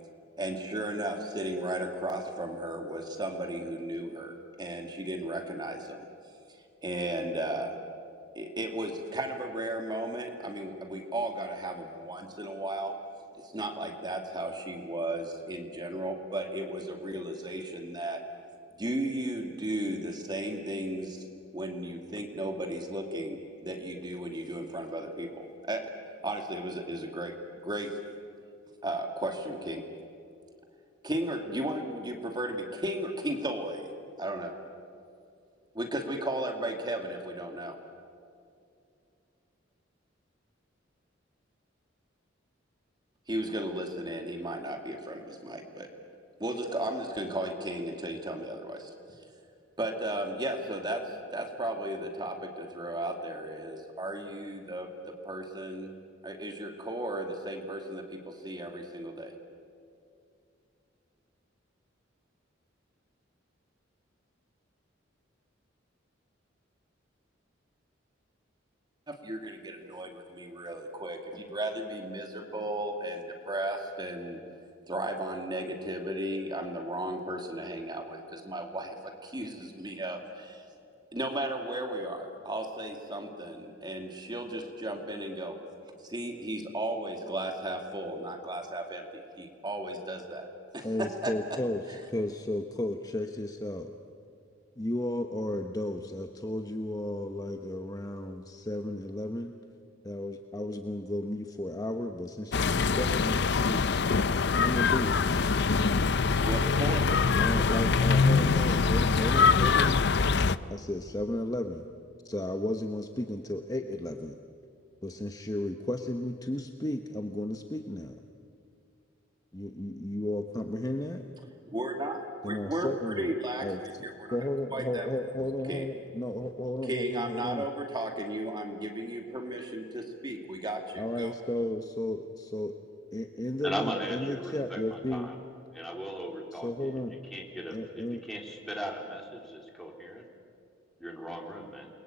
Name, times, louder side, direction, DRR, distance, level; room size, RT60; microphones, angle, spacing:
voice 1, 0.4-6.0 6.8-7.7 8.4-12.9 13.4-18.2 18.7-21.3 21.5-25.9 26.2-27.3 27.6-27.9 28.8-29.9 31.0-33.9 34.2-34.5 35.7-37.8 43.3-45.9 46.4-48.9 49.8-56.0 56.2-59.3 69.1-74.4 74.9-80.6 81.1-85.6 86.0-90.5 90.7-91.3 91.9-92.0 106.4-107.1 121.7-123.7 124.0-124.4 124.7-125.1 125.7-125.8 126.8-131.3, right 1 dB, 25° right, 3 dB, 2.4 m, -35 dB
voice 2, 90.8-91.8 92.1-93.9 94.8-99.5 100.0-103.9 104.6-105.5 107.4-110.0 110.7-111.8 112.2-114.3 115.0-118.2 119.5-121.2 122.4-123.3 123.6-123.8 124.3-127.7 131.0-132.7 133.1-135.3 136.5-137.1 137.7-138.2, left 1 dB, 20° left, 5 dB, 1.0 m, -34 dB
sound 1, 102.5-110.6, left 4 dB, 60° left, 0.7 m, -24 dB
voice 3, 133.6-135.3 135.7-136.9 137.3-140.3 141.0-141.9, equal, ahead, 0 dB, 3.6 m, -38 dB
29.0 x 22.0 x 8.9 m, 2.4 s
head